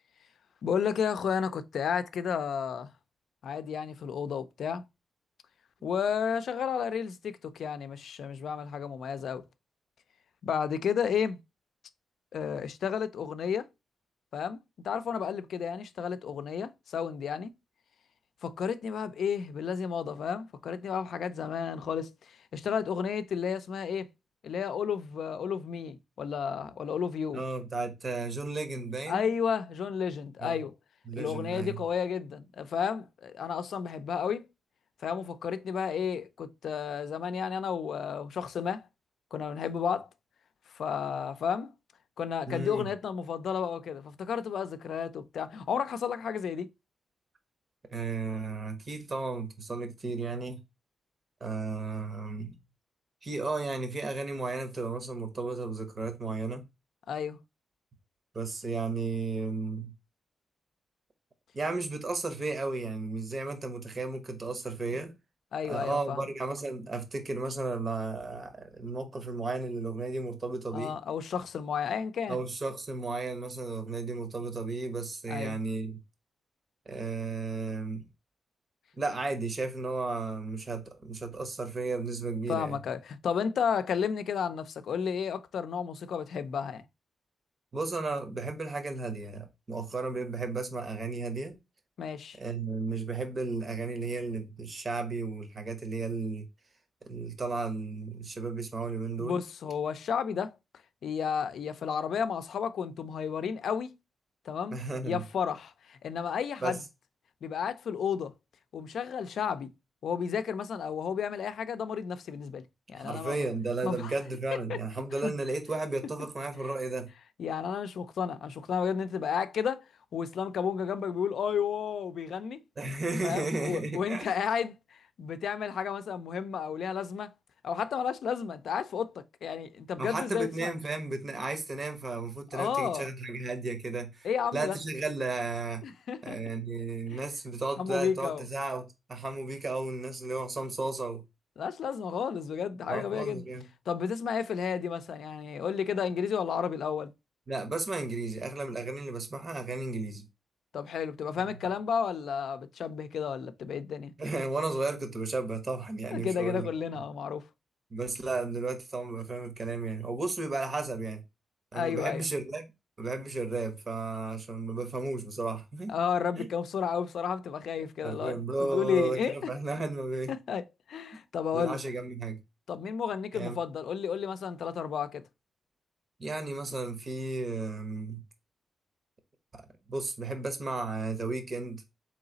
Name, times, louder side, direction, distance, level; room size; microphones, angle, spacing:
voice 1, 0.6-2.9 3.4-4.8 5.8-9.4 10.4-11.4 12.3-13.7 14.3-17.5 18.4-24.1 24.4-27.4 29.1-30.7 31.1-34.5 35.0-38.9 39.3-40.1 40.7-41.7 42.2-46.7 57.1-57.4 65.5-66.2 70.7-72.4 75.3-75.6 82.5-86.9 92.0-92.4 99.2-100.6 101.0-103.9 104.5-104.8 105.0-106.8 107.4-108.3 108.7-109.7 110.0-113.4 113.8-114.1 114.5-114.8 115.2-115.3 117.4-119.8 120.1-122.6 123.2-127.3 127.6-129.1 129.4-130.7 132.5-133.1 134.2-134.8 135.8-136.4 137.1-137.2 137.8-138.4 141.6-143.4 143.9-147.1 150.7-154.1 156.1-157.5 161.7-162.3 165.9-169.5 170.3-171.8 172.7-175.2, left 7 dB, 80° left, 0.4 m, -32 dB
voice 2, 27.3-29.3 30.4-30.6 31.1-31.8 42.5-42.8 47.9-50.6 51.4-52.5 53.2-56.7 58.3-59.9 61.5-65.1 65.6-71.0 72.3-76.0 76.9-78.0 78.9-82.8 87.7-91.6 92.4-96.5 97.0-99.4 104.7-105.2 106.6-106.8 112.9-117.1 122.8-124.3 130.0-134.3 134.5-135.8 136.2-141.2 142.9-143.6 147.5-150.3 151.4-151.5 154.2-156.7 157.9-161.2 161.7-162.7 163.0-165.9 166.4-166.5 168.0-170.3 171.5-172.4 173.3-173.6 176.2-178.2 179.5-179.6 179.9-181.8, right 3 dB, 40° right, 1.1 m, -34 dB
3.9 x 3.1 x 3.9 m
cardioid pair, 90°, 0 cm